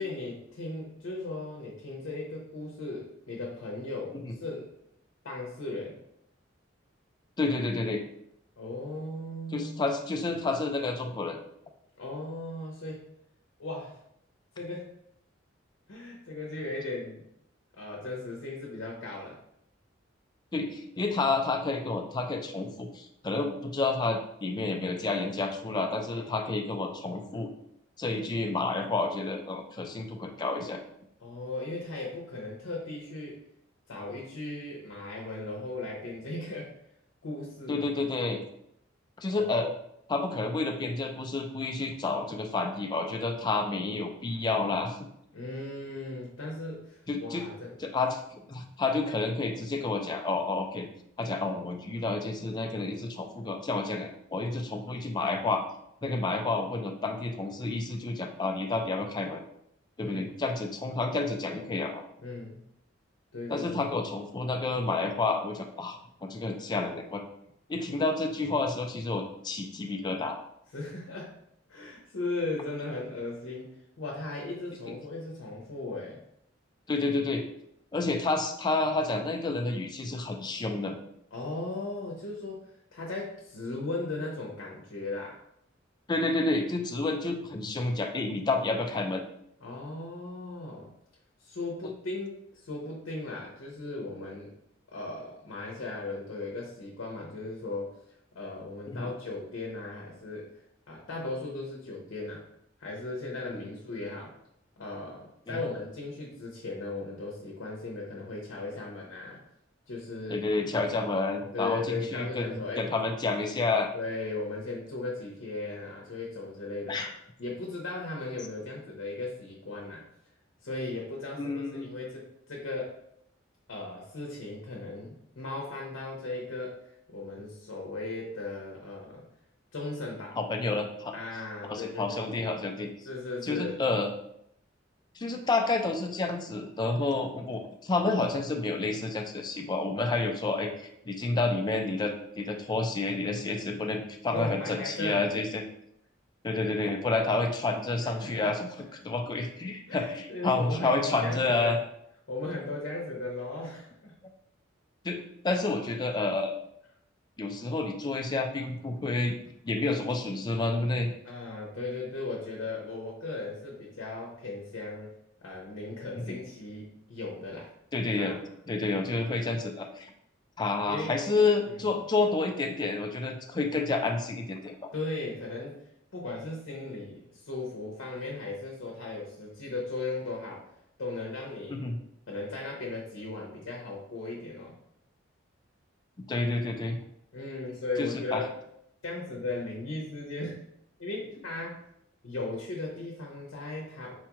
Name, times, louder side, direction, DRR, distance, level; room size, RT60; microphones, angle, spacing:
voice 1, 0.0-4.7 5.2-6.0 8.6-9.9 12.0-13.1 13.6-14.0 14.5-14.9 15.9-17.2 17.8-19.4 26.2-26.3 31.2-33.4 33.9-36.7 37.2-37.9 39.3-39.7 45.3-47.7 60.0-60.4 62.2-62.6 63.3-63.9 70.7-71.4 71.7-73.7 74.0-76.2 81.3-82.6 82.9-85.4 89.6-90.9 91.4-94.5 94.9-97.9 98.3-100.5 100.9-102.4 102.8-104.3 104.8-109.4 109.9-110.4 111.5-112.9 113.9-117.0 117.4-120.0 120.6-122.9 123.7-129.2 129.7-130.4 130.6-130.7 131.1-132.2 133.0-133.8 144.3-145.2 148.2-148.5 149.9-151.7 152.3-154.1 161.2-165.1 165.4-167.7 168.2-168.4 170.9-171.2 171.7-171.8 174.9-175.8 176.1-180.7 181.0-181.8 182.3-184.8 187.3-188.5 189.0-190.6 191.0-191.8 192.2-194.2, left 2 dB, 85° left, -2 dB, 0.7 m, -37 dB
voice 2, 7.4-8.0 9.5-11.4 20.5-27.5 28.0-30.8 37.7-38.4 39.2-39.7 40.1-45.1 47.1-47.5 47.8-48.2 48.5-50.9 51.2-55.6 56.0-59.4 60.0-62.0 63.5-66.0 66.2-67.2 67.7-70.4 76.9-77.4 77.9-81.0 86.1-89.2 98.9-99.1 105.5-105.6 110.3-113.9 116.9-117.1 121.4-122.0 130.4-131.1 131.7-132.9 133.4-134.1 135.2-145.6 146.4-151.8 155.0-156.6 157.4-159.4 159.6-161.1 166.1-166.4 167.9-168.4 168.7-170.1 170.6-174.9 181.7-182.0 186.3-187.0 188.0-188.4, left 3 dB, 20° left, 3 dB, 0.4 m, -30 dB
4.4 x 2.3 x 2.9 m, 0.74 s
head